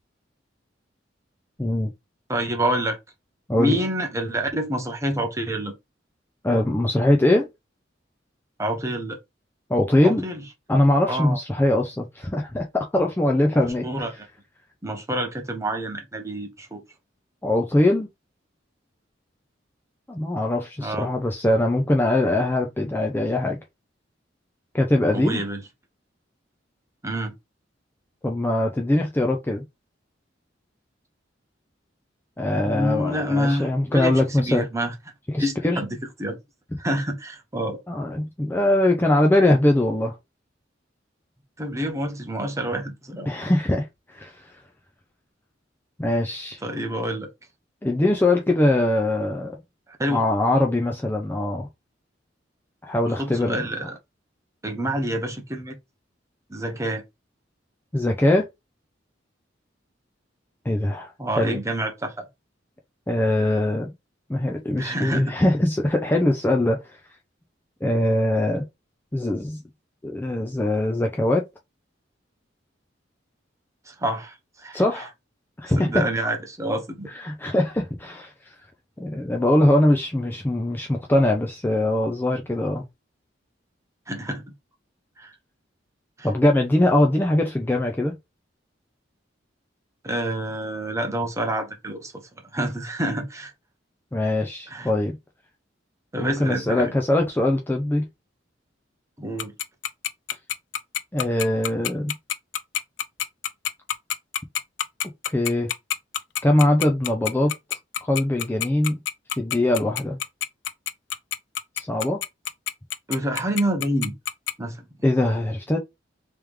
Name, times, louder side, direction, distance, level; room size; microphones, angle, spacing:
voice 1, 1.6-1.9 3.5-3.8 6.4-7.5 9.7-10.2 10.7-13.9 17.4-18.1 20.1-23.6 24.7-25.4 28.2-29.6 32.4-34.7 35.3-35.8 37.9-40.2 43.3-44.5 46.0-46.6 47.8-49.6 50.1-51.7 52.8-53.6 57.9-58.5 60.6-61.1 61.4-61.6 63.1-63.9 64.3-67.0 67.8-68.7 69.1-69.6 70.0-71.4 74.7-75.1 75.6-76.0 77.1-78.3 79.0-82.8 86.2-88.2 94.1-95.2 96.2-98.1 101.1-102.1 105.3-105.7 106.4-107.5 108.0-109.0 109.4-110.2 111.8-112.2 115.0-115.8, left 1 dB, 10° left, 0.5 m, -22 dB
voice 2, 2.3-3.0 3.6-5.7 8.6-9.2 10.0-10.4 11.1-11.4 13.8-14.1 14.8-16.8 20.8-21.1 25.1-25.6 27.0-27.3 32.5-34.9 35.4-36.4 36.8-37.8 41.6-43.3 46.6-47.3 50.0-50.2 53.2-54.0 54.6-55.7 56.5-57.0 61.2-62.3 64.8-65.3 73.9-74.8 75.8-77.1 84.1-84.4 85.2-85.3 86.2-86.3 90.0-93.5 94.7-94.9 96.1-96.9 99.2-99.5 113.1-114.1 114.6-114.8, right 1 dB, 15° right, 0.9 m, -27 dB
Tick-tock, 99.4-114.5, left 11 dB, 70° left, 0.4 m, -26 dB
3.5 x 3.1 x 3.4 m
head